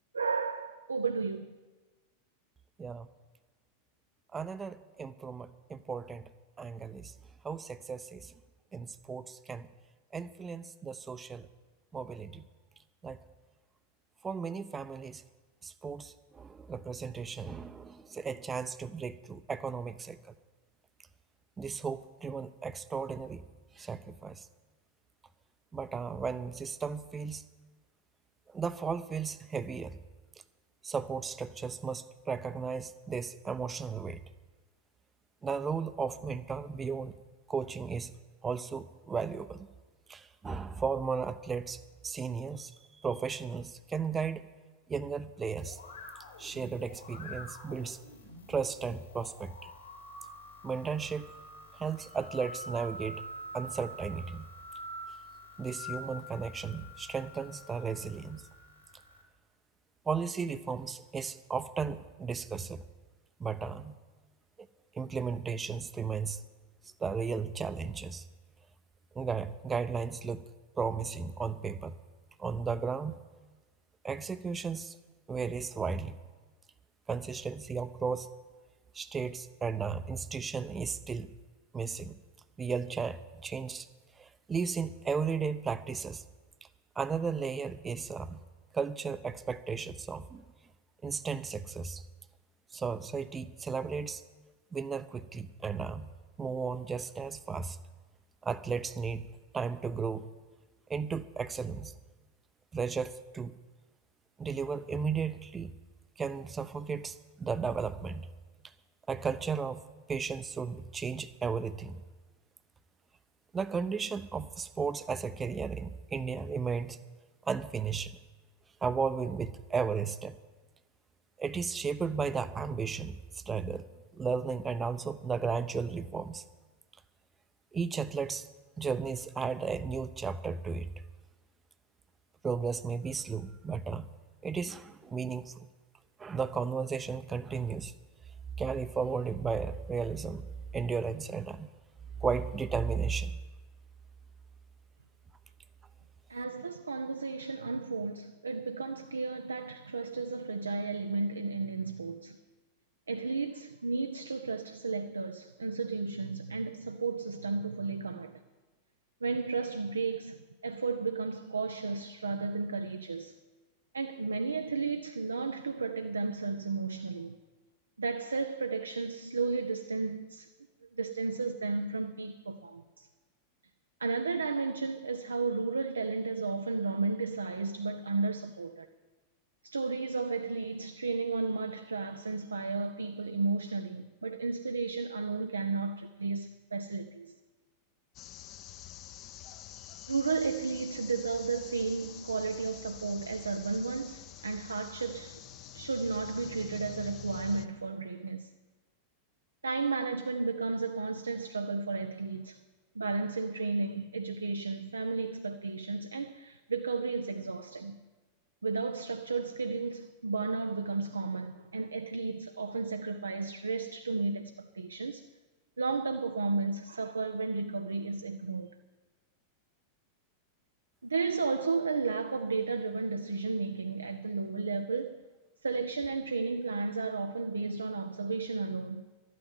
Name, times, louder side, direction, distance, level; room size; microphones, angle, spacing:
voice 1, 0.1-1.5 146.3-152.4 153.1-158.4 159.2-163.4 163.9-167.4 168.0-170.5 170.9-173.1 174.0-178.9 179.6-187.4 190.1-195.4 195.7-198.5 199.6-202.6 202.9-208.0 208.6-215.3 215.8-218.7 221.0-225.2 225.6-229.1, right 4 dB, 75° right, 0.6 m, -33 dB
voice 2, 4.3-6.3 6.6-7.1 7.4-8.3 8.7-9.7 10.1-11.5 11.9-12.5 13.0-13.2 14.2-15.2 15.6-20.3 21.6-23.4 23.7-24.5 25.7-27.4 28.5-30.0 30.8-34.2 35.4-37.1 37.5-38.1 38.4-39.7 40.1-42.7 43.0-44.5 44.9-45.8 46.4-48.0 48.5-49.7 50.6-51.3 51.7-53.2 53.5-54.5 55.6-58.5 60.1-62.8 63.4-63.9 64.9-66.4 67.0-68.3 69.1-70.5 70.8-72.0 72.4-73.2 74.0-75.0 75.3-76.2 77.1-78.3 78.9-81.3 81.7-82.2 82.6-83.9 84.2-86.2 87.0-88.4 88.7-90.4 91.0-92.0 92.7-94.2 94.7-96.1 96.4-97.8 98.4-99.3 99.5-100.3 100.9-101.9 102.7-103.5 104.4-105.7 106.2-108.3 109.1-109.8 110.1-112.0 113.5-117.0 117.4-118.2 118.8-120.4 121.4-123.9 124.1-126.4 127.7-128.5 128.8-130.9 132.4-134.1 134.4-135.7 136.2-137.9 138.6-140.5 140.7-141.7 142.2-143.4, right 5 dB, 15° right, 0.7 m, -35 dB
sound 1, 45.5-59.2, left 1 dB, 70° left, 4.9 m, -47 dB
Forest Background Noise, 188.1-197.7, left 11 dB, 35° left, 0.8 m, -48 dB
12.5 x 9.3 x 9.1 m
figure-of-eight pair, 90°, 0 cm